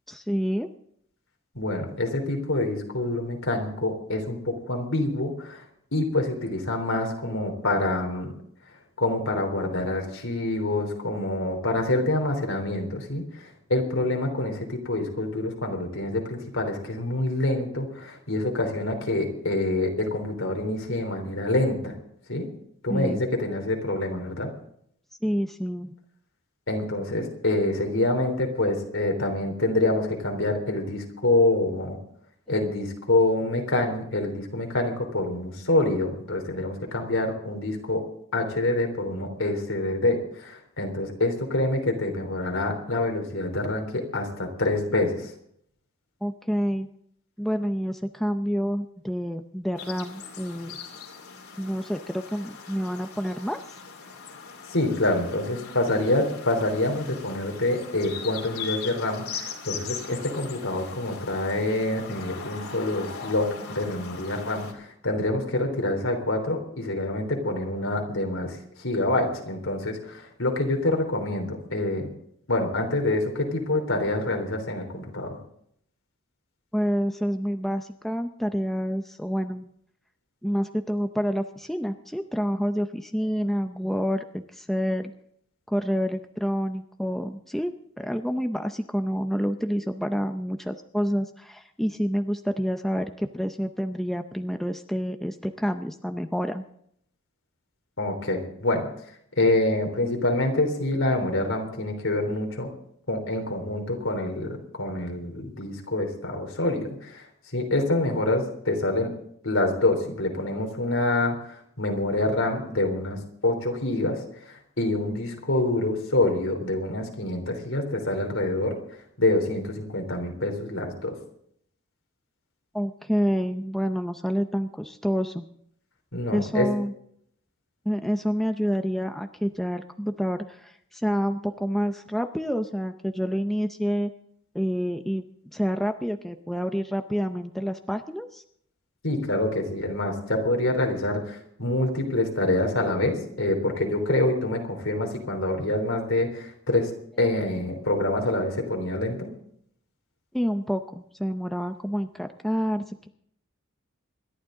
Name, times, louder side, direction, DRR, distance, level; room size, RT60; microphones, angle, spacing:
voice 1, 0.1-0.7 22.9-23.2 25.2-26.0 46.2-46.9 47.4-50.8 51.6-53.6 76.7-79.7 80.4-85.1 85.7-96.6 122.7-125.5 126.3-126.9 127.9-134.1 134.5-135.2 135.5-138.4 150.3-153.1, equal, ahead, 6 dB, 0.5 m, -28 dB
voice 2, 1.5-5.6 5.9-8.3 9.0-21.9 22.3-22.5 22.8-24.5 26.7-32.0 32.5-38.0 38.3-45.3 54.7-72.1 72.5-75.4 98.0-98.9 99.4-102.7 103.1-107.3 107.5-109.1 109.4-111.3 111.8-118.7 119.2-121.1 126.1-126.7 139.0-149.3, left 2 dB, 65° left, 3 dB, 3.3 m, -26 dB
sound 1, 49.8-64.7, left 6 dB, 85° left, 2.9 m, -40 dB
27.0 x 11.5 x 3.8 m, 0.69 s
head